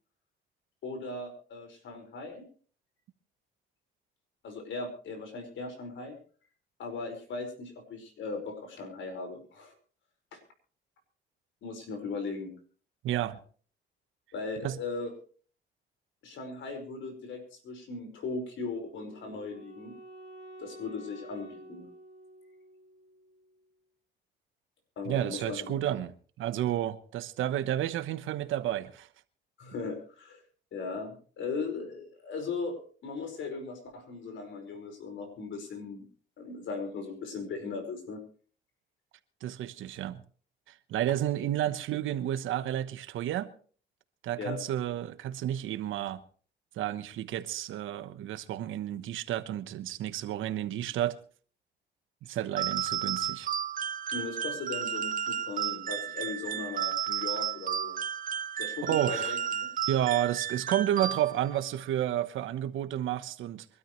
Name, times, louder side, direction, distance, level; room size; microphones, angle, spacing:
voice 1, 0.8-2.5 4.4-6.2 6.8-9.7 10.3-10.4 11.6-12.5 14.3-15.1 16.2-19.9 20.6-21.9 24.9-26.0 29.6-30.4 30.7-36.1 36.4-38.2 44.4-44.6 54.1-58.0 58.6-59.7, left 4 dB, 75° left, 5.2 m, -38 dB
voice 2, 13.0-13.4 14.6-14.8 25.1-26.1 26.4-29.1 39.4-40.2 40.7-43.5 44.2-46.2 46.8-51.2 52.2-53.5 58.8-59.3 59.9-63.7, right 12 dB, 85° right, 1.1 m, -31 dB
Wind instrument woodwind instrument, 18.6-23.6, right 1 dB, 35° left, 3.1 m, -50 dB
sound 1, 52.6-61.6, right 9 dB, 45° right, 0.6 m, -33 dB
24.0 x 12.5 x 3.2 m
cardioid pair, 90°, 20 cm